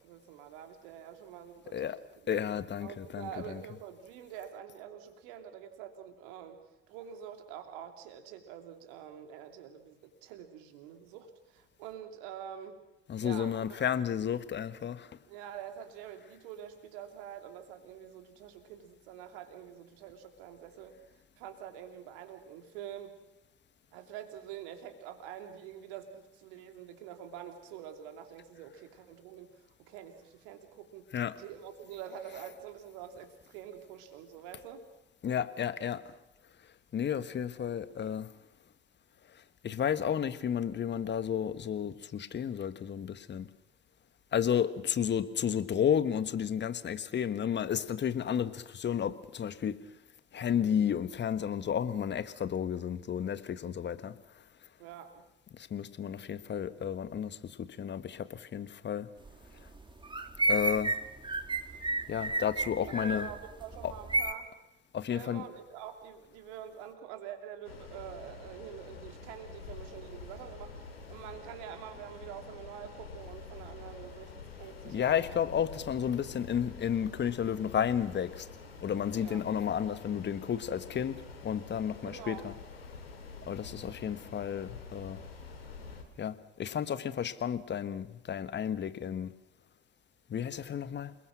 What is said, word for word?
Willst du mal, da habe ich dir ja schon mal einen ja, ja, danke, danke, danke. Dream, der ist eigentlich eher so schockierend, da gibt es halt so eine ähm, Drogensucht, auch, auch also ähm, Television-Sucht. Und, ähm, also ja, so eine Fernsehsucht einfach. Ja, der ist halt Jared Leto, der spielt das halt und das hat irgendwie so total schockiert, du sitzt danach halt irgendwie so total geschockt da im Sessel, fandst halt irgendwie einen beeindruckenden Film. Hat vielleicht so den Effekt auf einen, wie irgendwie das Buch zu lesen, die Kinder vom Bahnhof Zoo oder so. Danach denkst du dir, okay, keine Drogen, okay, nicht so viel Fernsehen gucken. Ja. Die Emotionen, so, das hat das alles so ein bisschen so aufs Extrem gepusht und so, weißt du? Ja, ja, ja. Nee, auf jeden Fall. Äh, ich weiß auch nicht, wie man, wie man da so, so zu stehen sollte, so ein bisschen. Also zu so, zu so Drogen und zu diesen ganzen Extremen. Ne? Man ist natürlich eine andere Diskussion, ob zum Beispiel Handy und Fernsehen und so auch nochmal eine extra Droge sind, so Netflix und so weiter. Ja. Das müsste man auf jeden Fall äh, wann anders diskutieren, aber ich habe auf jeden Fall äh, ja, dazu auch meine, auch, auf jeden Fall... Auch die, die wir uns angucken, also der Löw, äh, ich kenne die Filme schon, die gesagt haben, aber man kann ja immer wieder auf eine neue gucken und von einer anderen Sicht. Ja, ich glaube auch, dass man so ein bisschen in, in König der Löwen reinwächst. Oder man sieht den auch nochmal anders, wenn du den guckst als Kind und dann nochmal später. Aber das ist auf jeden Fall, äh, ja, ich fand es auf jeden Fall spannend, deinen dein Einblick in, wie heißt der Film nochmal?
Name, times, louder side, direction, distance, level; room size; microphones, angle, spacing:
voice 1, 0.0-1.9 2.8-6.6 6.9-12.8 13.2-13.8 15.3-21.0 21.4-23.2 23.9-29.5 29.8-31.1 31.4-34.9 54.8-55.3 62.9-64.5 65.1-75.4 79.2-79.4 82.0-82.5, right 9 dB, 65° right, 2.9 m, -46 dB
voice 2, 2.3-3.6 13.1-15.1 31.1-31.4 35.2-36.1 36.9-38.3 39.6-43.5 44.3-49.8 50.3-54.2 55.5-59.1 60.5-61.0 62.1-63.3 63.8-63.9 64.9-65.4 74.8-78.5 78.8-82.5 83.5-85.2 86.2-89.3 90.3-91.1, left 8 dB, 40° left, 1.5 m, -32 dB
sound 1, 59.3-59.4 59.7-64.3, right 2 dB, 15° right, 2.0 m, -31 dB
sound 2, 67.6-86.0, left 5 dB, 85° left, 2.5 m, -47 dB
28.5 x 20.5 x 6.2 m
figure-of-eight pair, 50°, 29 cm